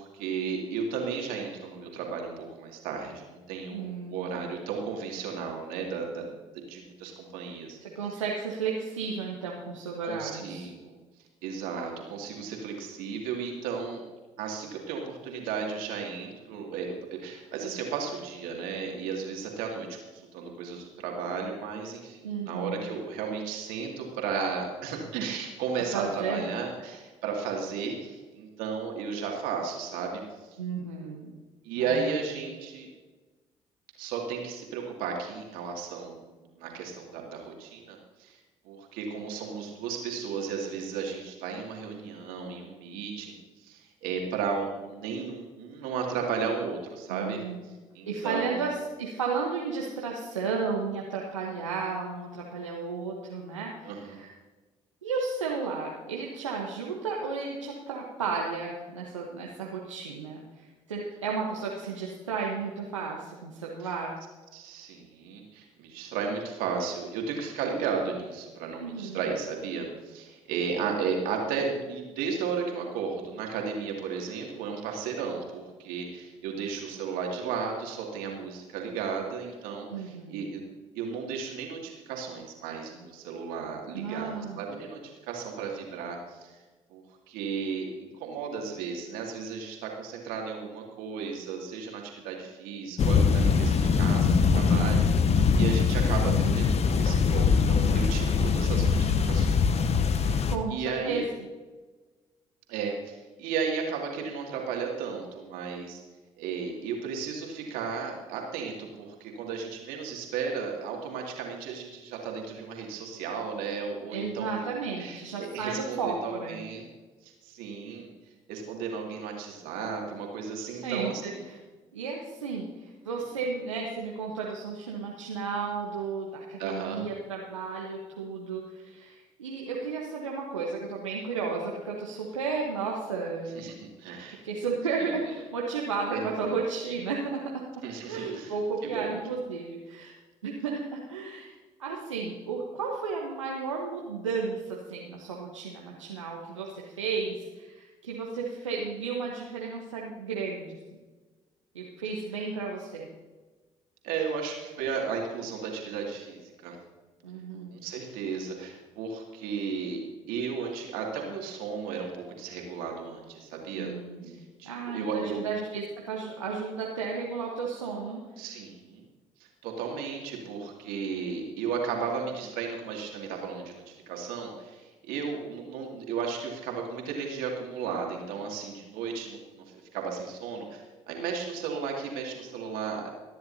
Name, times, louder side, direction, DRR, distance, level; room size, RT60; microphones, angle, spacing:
voice 1, 0.0-6.3 6.5-7.8 8.1-8.2 10.0-11.0 11.4-14.0 14.4-30.9 31.6-32.9 34.0-36.3 36.6-38.4 38.6-48.7 51.5-51.6 53.8-54.2 64.5-80.6 80.9-86.6 86.9-95.1 95.6-99.7 100.2-100.4 100.7-101.2 102.7-106.0 106.4-114.7 115.0-116.8 117.2-118.1 118.5-121.4 126.6-127.0 133.5-134.4 135.0-135.1 136.1-136.9 137.8-138.5 138.8-139.2 154.0-156.8 157.7-160.0 160.3-163.9 164.2-165.5 168.4-169.0 169.6-179.6 179.9-183.1, right 6 dB, 70° right, 0 dB, 2.5 m, -34 dB
voice 2, 3.7-4.4 7.9-10.7 22.2-22.8 25.7-26.5 30.6-31.3 31.8-32.0 47.1-47.6 48.1-48.7 49.0-54.3 55.0-60.4 60.9-64.1 68.8-69.2 79.9-80.4 83.9-84.6 94.7-95.1 100.4-101.2 114.1-116.6 120.7-121.6 121.9-122.7 123.0-133.7 134.4-137.6 138.1-140.1 140.4-141.5 141.8-150.8 151.7-153.1 157.2-157.7 163.8-164.4 164.6-168.2, right 5 dB, 85° right, -3 dB, 1.2 m, -33 dB
sound 1, 93.0-100.6, left 5 dB, 45° left, 0.9 m, -23 dB
25.5 x 10.5 x 2.8 m, 1.3 s
figure-of-eight pair, 45°, 15 cm